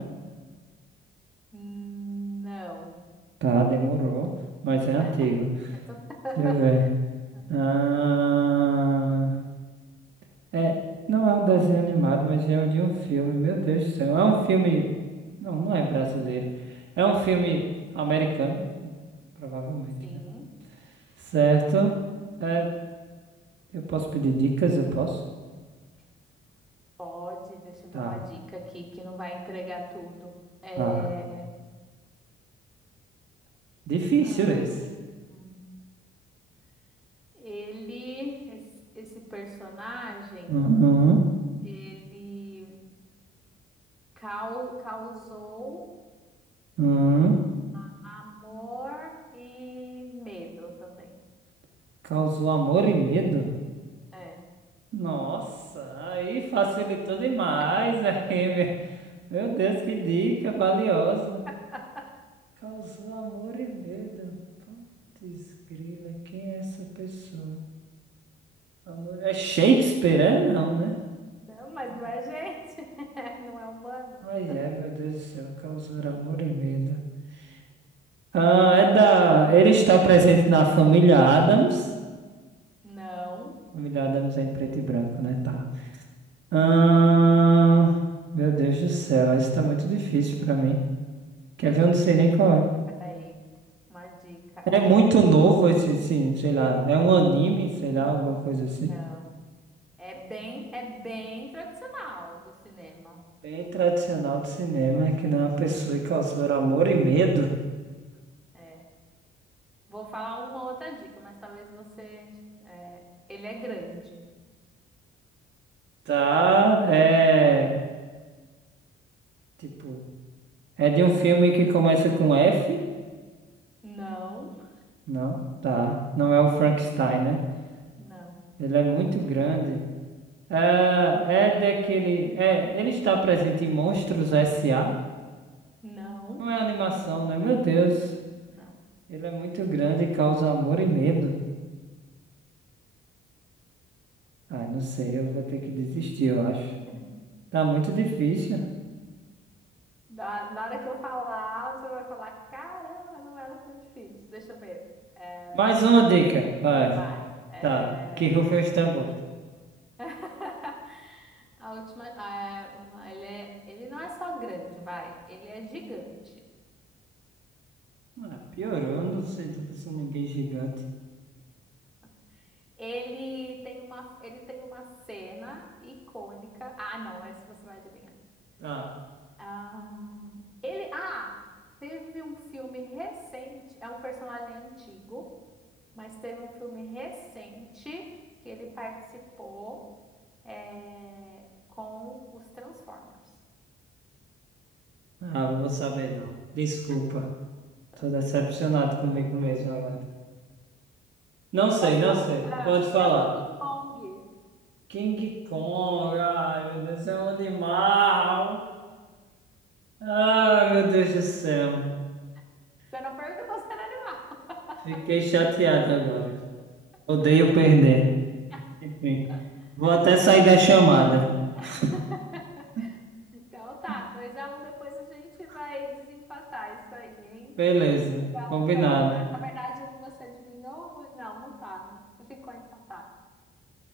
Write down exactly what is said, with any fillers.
Hum, Não. Tá, demorou. Mas é antigo. Deixa eu ver. Ah, é, não é um desenho animado, mas é de um filme. Meu Deus do céu. É um filme. Não, não é brasileiro. É um filme americano. Provavelmente. Sim. Certo. É, eu posso pedir dicas? Eu posso? Pode, deixa eu dar Tá. uma dica aqui que não vai entregar tudo. Tá. É, Difícil esse. ele, esse, esse personagem, Uhum. ele cau- causou Uhum. amor e medo também. Causou amor e medo? É. Nossa, aí facilitou demais aí, meu meu Deus, que dica valiosa. Causou amor e medo. Putz, grila, quem é essa pessoa? Amor... É Shakespeare, é? Não, né? Não, mas não é gente, não é humano. Ai, é, meu Deus do céu, causar amor e medo. Ah, é da... Ele está presente na família Addams. Não. Família Addams é em preto e branco, né? Tá. Ah, meu Deus do céu, isso tá muito difícil pra mim. Quer ver? Eu não sei nem qual é. Peraí, uma dica. É muito novo esse, sim, sei lá. É um anime, sei lá, alguma coisa assim. Não. É bem, é bem tradicional do cinema. Bem tradicional do cinema, é que não é uma pessoa que causou amor e medo. É. Vou falar uma outra dica, mas talvez você. é, ele é grande. Tá, é. Tipo. É de um filme que começa com F? Não, Não? Tá. Não é o Frankenstein, né? não. Ele é muito grande. Ah, é daquele. É, ele está presente em Monstros S A? Não, Não é animação, né? Meu Deus. não. Ele é muito grande e causa amor e medo. Ah, não sei, eu vou ter que desistir, eu acho. Tá muito difícil. Na, na hora que eu falar, você vai falar, caramba, não era tão difícil. Deixa eu ver. É, Mais uma dica, vai. vai. Tá, É, que rufem os tambores. a última. é, ele, é, ele não é só grande, vai. Ele é gigante. Ah, piorou, eu não sei se eu sou ninguém gigante. Ele tem uma, ele tem uma cena icônica. Ah, não, essa você vai adivinhar. Ah, Ah, ele, ah, teve um filme recente, é um personagem antigo, mas teve um filme recente que ele participou é, com os Transformers. ah, eu vou saber não. Desculpa. Tô decepcionado comigo mesmo agora. Não sei, não sei. Pode falar. King Kong. King Kong, ai meu Deus, é um animal. Ai meu Deus do céu. Você não perguntou se era animal. Fiquei chateado agora. Odeio perder. Enfim, vou até sair da chamada. Então tá, dois a um, depois a gente vai desempatar isso aí, hein? Beleza, Então, combinado. na verdade, você adivinhou? Não, não tá. Ficou empatado.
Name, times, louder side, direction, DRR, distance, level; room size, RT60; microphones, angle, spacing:
voice 1, 1.5-3.0 4.9-5.3 5.7-6.9 7.3-7.6 20.0-20.5 27.0-30.4 30.6-31.5 34.2-34.9 35.3-35.6 37.3-38.7 38.9-40.6 41.6-42.8 44.2-45.9 47.7-51.2 54.1-54.4 61.5-62.1 71.5-74.7 82.8-83.6 91.6-92.5 93.0-93.4 93.9-95.1 98.1-98.4 98.8-99.3 100.0-103.2 105.2-105.5 108.5-108.9 109.9-114.2 123.8-124.7 128.0-128.4 135.8-136.5 138.5-138.8 146.9-147.1 150.1-154.9 155.2-156.1 156.9-157.2 157.5-158.6 160.0-166.4 172.8-178.1 179.4-181.4 181.8-185.3 185.9-188.1 188.4-189.8 190.4-193.1 198.0-198.1 201.8-204.3 212.9-215.1 218.5-218.7 219.3-219.7 221.6-223.0 223.3-227.6 228.3-233.0, right 1 dB, ahead, -2 dB, 3.0 m, -39 dB
voice 2, 3.4-4.3 4.6-5.5 6.4-6.8 7.5-9.3 10.5-10.7 11.1-14.9 15.4-16.4 17.0-17.6 17.9-18.9 19.4-20.2 21.3-21.9 22.4-22.7 23.7-25.2 27.9-28.1 30.8-31.0 33.9-34.7 40.5-41.2 46.8-47.4 52.1-53.5 54.9-55.4 55.7-58.7 59.3-61.4 62.6-64.3 64.7-64.8 65.2-65.4 65.7-67.6 68.9-70.9 74.2-77.0 78.3-81.8 83.7-85.6 86.5-88.0 88.3-90.8 91.6-92.6 94.7-98.9 103.4-107.5 116.1-117.8 119.8-120.0 120.8-122.8 125.1-125.4 125.6-127.4 128.6-129.8 130.5-134.9 136.4-138.1 139.1-141.3 144.5-146.7 147.5-148.6 155.5-156.9 157.6-157.9 158.2-159.1 168.2-170.7 178.6-178.9 195.2-197.2 198.0-200.0 201.5-203.3 204.9-208.6 210.0-211.9 214.9-216.3 217.1-218.0 218.8-219.2 219.8-221.3 221.6-221.9 227.6-229.1, right 4 dB, 65° right, 2 dB, 1.5 m, -22 dB
14.5 x 11.5 x 3.6 m, 1.4 s
cardioid pair, 90°, 20 cm